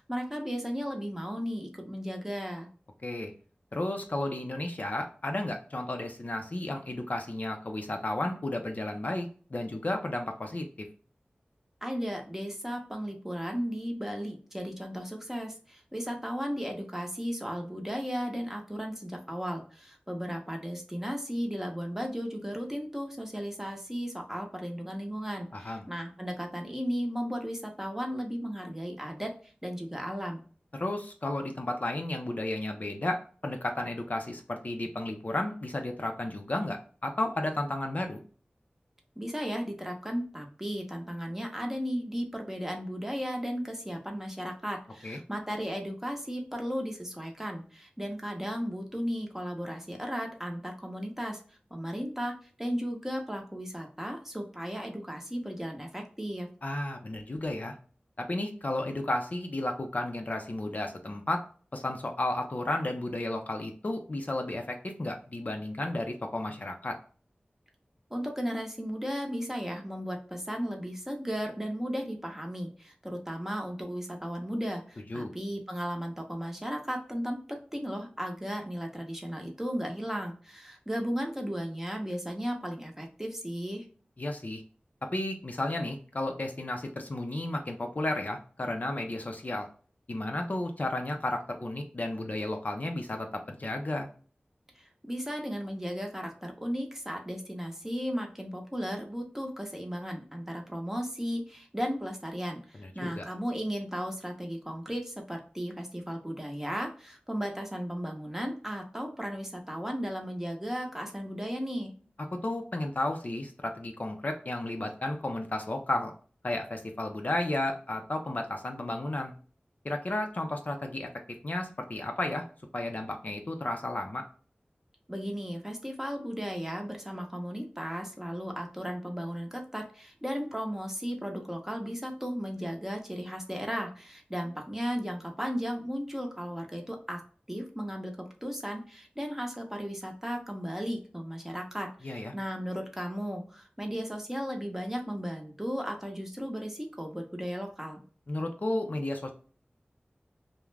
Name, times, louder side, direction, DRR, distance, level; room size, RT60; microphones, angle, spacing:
voice 1, 0.0-2.7 11.8-30.4 39.2-51.4 51.7-56.5 68.1-83.9 94.7-111.9 125.1-137.2 137.5-148.0, equal, 10° right, 2 dB, 0.7 m, -35 dB
voice 2, 3.0-3.3 3.7-10.7 25.5-25.9 30.7-38.2 45.0-45.2 56.6-57.7 58.2-61.4 61.7-67.0 75.1-75.3 84.2-84.6 85.1-89.7 90.1-94.1 102.7-103.3 112.4-116.1 116.4-119.3 119.8-121.1 121.4-122.4 122.7-124.2 142.0-142.3 148.3-149.3, left 1 dB, 50° left, 4 dB, 0.4 m, -33 dB
2.3 x 2.1 x 3.1 m, 0.40 s
wide cardioid pair, 55°, 4 cm